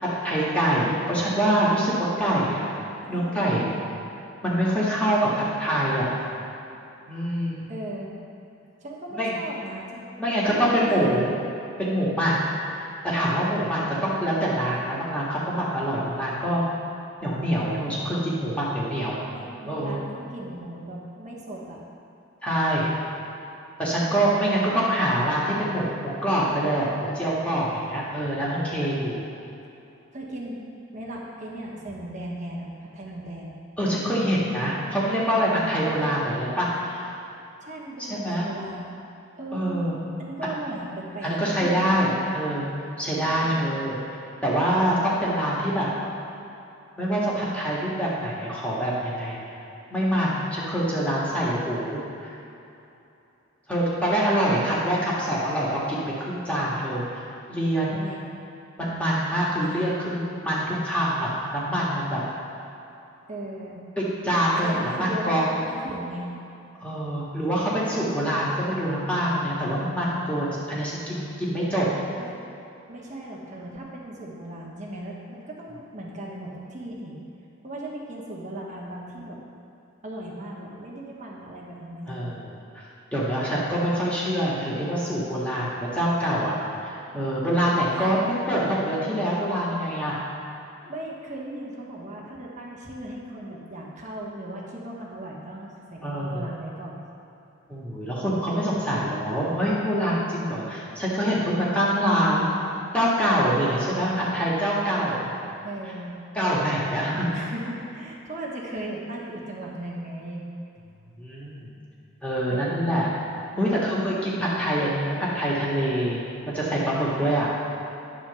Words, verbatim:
ผัดไทยไก่เพราะฉันว่ารู้สึกว่าไก่อ่ะเนื้อไก่มันไม่ค่อยเข้ากับผัดไทยอ่ะอืมเออฉันก็ไม่ไม่ชอบนะฉันก็ไม่งั้นก็ไม่ต้องเป็นหมูเป็นหมูหมักแต่ถามว่าหมูหมักก็ต้องแล้วแต่ร้านนะบางร้านเขาก็หมักอร่อยบางร้านก็เหนียวเหนียวเธอฉันเคยกินหมูหมักเหนียวเหนียวใช่เออบางร้านก็กลิ่นหอมแบบไม่สดอ่ะใช่แต่ฉันก็ไม่งั้นก็ต้องหาร้านที่เป็นหมูหมูกรอบไปเลยอะหมูเจียวกรอบอย่างเงี้ยเออนั้นโอเคอยู่ เคยกินไหม่ละไอเนี่ยใส่หมูแดงแทนอ่ะผัดไทยหมูแดงเออฉันเคยเห็นนะเขาเรียกว่าอะไรผัดไทยโบราณหรืออะไรป่ะใช่มันเป็นใช่ไหมผัดไทยโบราณเออเอออันนี้ก็อ่ะอร่อยแปลอันนี้กๆดีก็ใช้ได้เออใช้ได้เธอแต่ว่าต้องเป็นร้านที่แบบไม่ว่าจะผัดไทยรูปแบบไหนขอแบบยังไงไม่มันฉันเคยเจอร้านใส่โอ้โหเธอตอนแรกอร่อยคำแรกคำสองอร่อยพอกินไปครึ่งจานเธอเลี่ยนทำไมมันมันมากคือเลี่ยนคือมันทุกคำแบบน้ำมันมันแบบเออปิดจานไปใส่หมดน้ำมันกอง คือรสชาติไม่ถึงไงเออหรือว่าเขาเป็นสูตรโบราณก็ไม่รู้นะป้าคนเนี้ยแต่ว่ามันมันเกินอันนี้ฉันกินกินไม่จบไม่ไม่ใช่หรอกเธอถ้าเป็นสูตรโบราณใช่ไหมแล้วมันก็ต้องเหมือนกันหมดทุกที่ดิเพราะว่าฉันไปกินสูตรโบราณบางที่แบบอร่อยมากแบบไม่ได้ไม่มันอะไรแบบนั้นนะเออเธอเดี๋ยวนี้ฉันก็ไม่ค่อยเชื่อเธอที่ว่าสูตรโบราณหรือว่าเจ้าเก่าอ่ะเออโบราณไหนก็เพิ่งเปิดหกเดือนที่แล้วโบราณยังไงอ่ะไม่เคยได้ยินเขาบอกว่าถ้าจะตั้งชื่อให้คนแบบอยากเข้าหรือว่าคิดว่ามันอร่อยต้องใส่เอคำว่าโบราณอไว้ก่อนโอ้ยแล้วคนเขาไม่สงสัยเหรอว่าเฮ้ยโบราณจริงเหรอฉันก็เห็นคนมาตั้งร้านเจ้าเก่าอะไรอย่างเงี้ยใช่ไหมผัดไทยเจ้าเก่าเออ เก่าไหนอ่ะ เขาอาจจะเคยตั้งอยู่จังหวัดหนึ่งไงอืมเออเอนั่นแหละออุ้ยแต่เธอเคยกินผัดไทยอันนี้ไหมผัดไทยทะเลมันจะใส่ปลาหมึกด้วยอ่ะ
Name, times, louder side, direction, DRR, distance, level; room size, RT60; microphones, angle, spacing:
voice 1, 0.0-2.7 3.1-3.7 4.4-6.2 7.1-7.6 9.1-9.4 10.2-11.3 11.8-12.3 12.8-16.6 17.2-19.2 19.7-20.0 22.4-22.9 23.8-29.2 33.8-37.0 38.0-38.5 39.5-40.0 41.2-42.7 43.0-44.0 44.4-45.9 47.0-49.4 49.9-52.3 53.7-57.2 57.5-57.9 58.8-62.2 64.0-65.6 66.8-71.9 82.1-82.5 83.1-90.2 96.0-96.5 97.7-102.5 102.9-105.3 106.3-107.3 111.2-111.7 112.2-113.1 113.6-117.5, equal, 5° left, -7 dB, 1.7 m, -25 dB
voice 2, 3.0-4.0 7.7-8.1 8.8-10.1 10.5-11.3 19.2-21.8 30.1-30.6 30.9-33.6 37.6-38.8 39.4-39.9 40.2-42.1 43.1-43.6 57.9-58.2 59.6-59.9 63.3-63.8 64.6-66.3 72.2-72.3 72.9-77.2 77.6-79.4 80.0-82.2 87.9-88.1 89.2-89.4 90.8-97.0 105.6-106.1 107.3-110.4 112.5-112.8 113.5-113.8, right 1 dB, 35° right, -3 dB, 1.3 m, -37 dB
10.0 x 4.3 x 6.8 m, 2.8 s
head